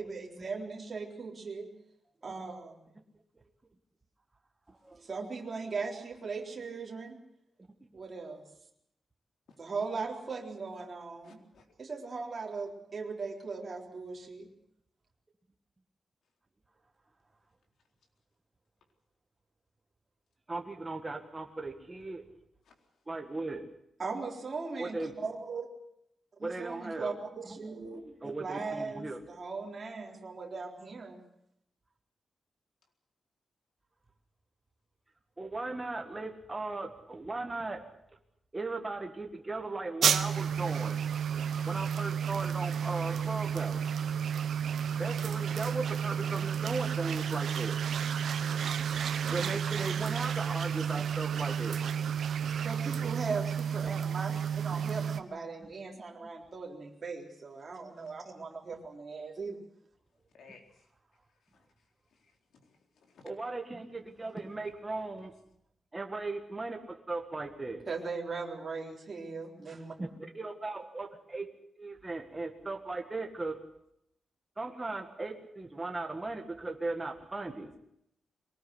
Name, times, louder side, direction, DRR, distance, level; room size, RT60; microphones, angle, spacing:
voice 1, 0.0-1.7 2.2-2.9 5.0-7.2 7.9-8.4 9.6-11.4 11.8-14.5 24.0-25.7 26.4-28.0 28.2-31.2 49.7-49.9 52.6-59.6 67.9-70.0, right 4 dB, 35° right, -1 dB, 3.9 m, -39 dB
voice 2, 4.7-5.0 20.5-22.2 23.1-23.6 24.8-25.1 26.4-27.1 27.5-27.6 27.9-29.2 35.4-37.8 38.5-41.0 41.6-43.8 45.0-47.8 49.3-51.8 63.2-65.3 65.9-67.9 70.0-70.1 70.3-71.5 71.8-73.6 74.6-77.7, right 3 dB, 15° right, 4 dB, 1.9 m, -37 dB
voice 3, 11.2-11.7 22.6-22.8 58.0-58.1 60.3-60.9 61.4-61.7 62.1-63.3, left 4 dB, 85° left, 3 dB, 4.2 m, -59 dB
sound 1, 40.0-55.2, right 8 dB, 85° right, 1.3 m, -31 dB
22.5 x 19.0 x 7.9 m, 0.75 s
wide cardioid pair, 165°, 0 cm